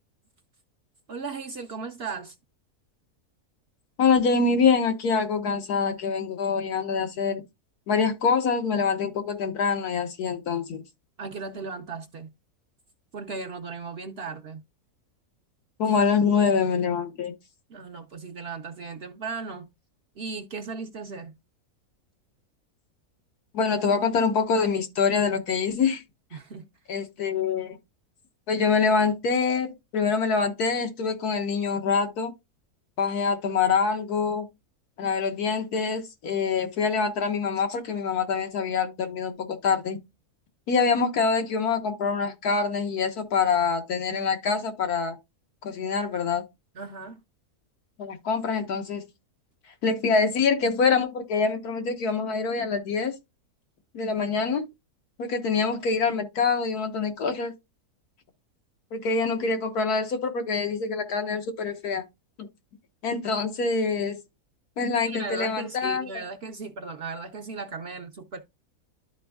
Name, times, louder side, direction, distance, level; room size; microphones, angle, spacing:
voice 1, 1.1-2.3 11.2-12.3 13.1-14.6 17.7-19.7 20.2-21.3 26.3-26.7 46.8-47.2 65.0-68.4, right 4 dB, 55° right, 0.7 m, -36 dB
voice 2, 4.0-7.4 7.9-10.8 15.8-17.3 23.5-26.0 26.9-27.8 28.5-32.3 33.0-34.5 35.0-40.0 40.7-45.2 45.6-46.4 48.0-49.0 49.8-53.2 53.9-54.7 55.2-57.5 58.9-62.0 62.4-62.5 63.0-64.2 64.8-66.2, left 5 dB, 80° left, 1.7 m, -25 dB
12.0 x 4.3 x 2.3 m
omnidirectional pair, 1.6 m